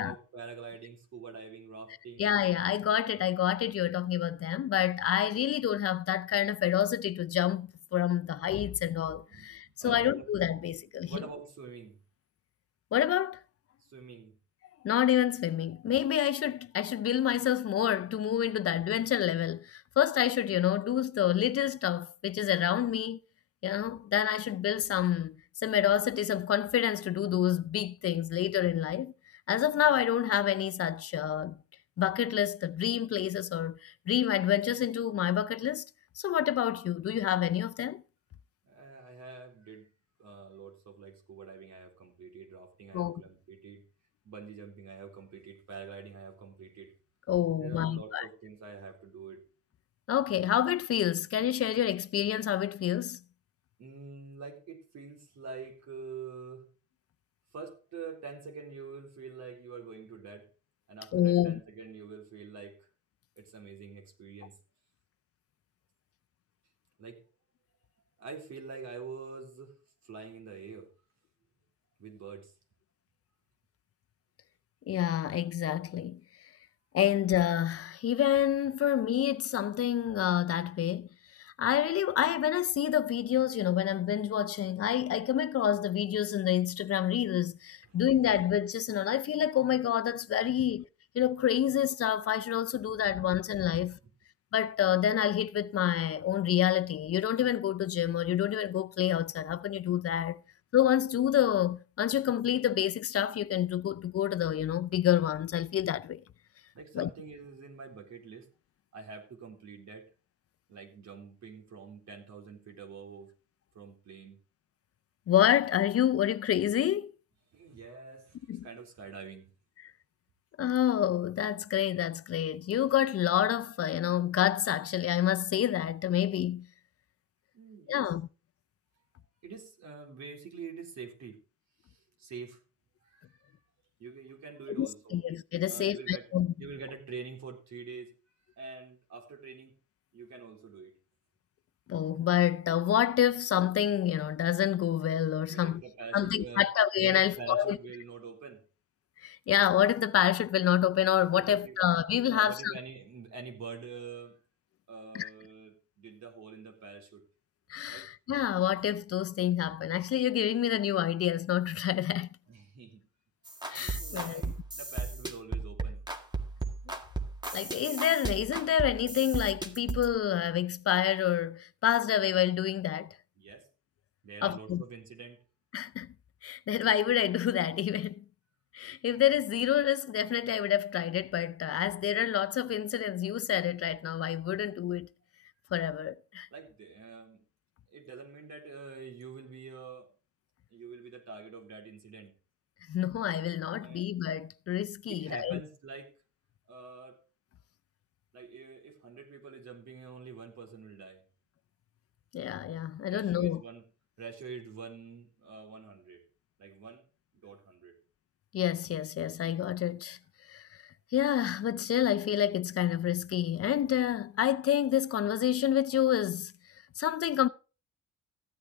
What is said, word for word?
Paragliding, scuba diving, rafting. Yeah, yeah, I got it. I got it. You're talking about them, but I really don't have that kind of ferocity to jump from the heights and all. So I Uh, don't what do that what basically. about swimming? What about? Swimming. Not even swimming. Maybe I should I should build myself more to move into the adventure level. First, I should, you know, do the little stuff which is around me, you know. Then I should build some some audacity, some confidence to do those big things later in life. As of now, I don't have any such uh, bucket list, the dream places or dream adventures into my bucket list. So, what about you? Do you have any of them? I I have did uh, lots of like scuba diving. I have completed rafting. I have Oh, completed bungee jumping. I have completed paragliding. I have completed. oh There my are lots of things I have to do it. God. Okay, how it feels? Can you share your experience? How it feels? Mm, like it feels like uh, first uh, ten second you will feel like you are going to dead, and after that ten Oh. second you will feel like it's amazing experience. Like I feel like I was flying in the air with birds. Yeah, exactly. And uh, even for me, it's something uh, that way. I really, I when I see the videos, you know, when I'm binge watching, I I come across the videos in the Instagram reels doing the adventures and all. I feel like, oh my God, that's very, you know, crazy stuff. I should also do that once in life. But uh, then I'll hit with my own reality. You don't even go to gym or you don't even go play outside. How can you do that? So once do the once you complete the basic stuff, you can do go to go to the you know bigger ones. I'll feel that way. Like But something is in my bucket list. I have to complete that. Like jumping from ten thousand feet above from plane. what are you? Are you crazy? Yes, it's kind of skydiving. Oh, that's great. That's great. You got a lot of uh, you know guts. Actually, I must say that maybe. Mm, Yes, Yeah. it is uh, basically it is safety. Safe. You can- you can do it It is also. safe. It is Uh, you safe. will I get know. you will get a training for three days, and after training, you can also do it. Oh, but uh, what if something you know doesn't go well or some The parachute, something uh, cut away and I'll the fall? parachute will not open. Yeah. What if the parachute will not open, or what if What if uh, we will have what if some? any any bird uh, uh, did the hole in the parachute, right? Yeah. What if those things happen? Actually, you're giving me the new ideas not to try that. Like the parachute will always open. Like, is there isn't there anything like people have expired or passed away while doing that? Yes, there are Of lots course. of incident. Then why would I do that even? If there is zero risk, definitely I would have tried it. But uh, as there are lots of incidents, you said it right now, I wouldn't do it forever. Like the, um, it doesn't mean that uh, you will be a you will be the target of that incident. No, I will not Uh, be, but it risky, right? happens like uh, like i- if one hundred people is jumping, only one person will die. Yeah, yeah. I don't Ratio is know. one. Ratio is one uh, one hundred. Like one dot hundred. Yes, yes, yes. I got it. Yeah, but still, I feel like it's kind of risky. And uh, I think this conversation with you is something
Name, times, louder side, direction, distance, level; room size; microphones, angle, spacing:
voice 1, 0.0-2.3 9.3-9.5 9.8-10.3 11.0-12.0 13.9-14.4 38.6-39.9 40.2-43.8 44.2-46.9 47.5-49.4 53.8-56.7 57.5-60.5 60.9-62.9 63.4-64.5 67.0-67.2 68.2-69.7 70.0-70.9 72.0-72.5 90.6-90.7 92.8-93.0 93.7-93.9 106.7-108.5 108.9-110.1 110.7-113.3 113.7-114.4 117.5-119.5 127.5-128.1 129.4-131.4 131.8-132.6 133.0-133.5 134.0-135.2 135.6-136.3 136.6-138.1 138.6-139.7 140.1-140.9 145.5-146.6 147.0-148.6 151.3-151.8 152.3-154.4 154.9-157.2 157.9-158.1 162.5-163.0 163.9-166.0 173.4-173.7 174.2-175.4 186.5-187.4 187.9-190.1 190.7-192.3 193.7-194.1 195.1-196.1 196.7-197.2 198.3-201.2 203.1-203.8 204.2-206.2 206.6-207.0 207.3-208.0, right 5 dB, 65° right, 4.1 m, -46 dB
voice 2, 2.2-11.2 12.9-13.4 14.8-23.2 23.6-29.1 29.5-31.6 32.0-35.8 36.2-38.0 42.9-43.2 47.3-48.3 50.1-53.2 61.1-61.6 74.9-76.2 76.9-81.1 81.4-90.8 91.1-93.9 94.5-100.4 100.7-106.2 106.9-107.1 115.3-117.1 118.5-118.6 120.6-126.7 127.9-128.3 134.8-136.5 141.9-145.8 146.1-147.8 149.2-152.7 155.1-155.3 157.7-162.3 163.7-164.4 167.5-173.2 174.4-174.8 175.7-176.1 176.4-178.2 178.7-185.1 185.7-186.5 192.9-195.6 202.3-203.6 208.5-210.2 210.5-210.7 211.1-216.5 217.0-217.5, left 11 dB, 50° left, 0.6 m, -28 dB
sound 1, 163.5-170.1, right 3 dB, 15° right, 1.8 m, -36 dB
15.0 x 9.1 x 3.6 m
cardioid pair, 90°, 30 cm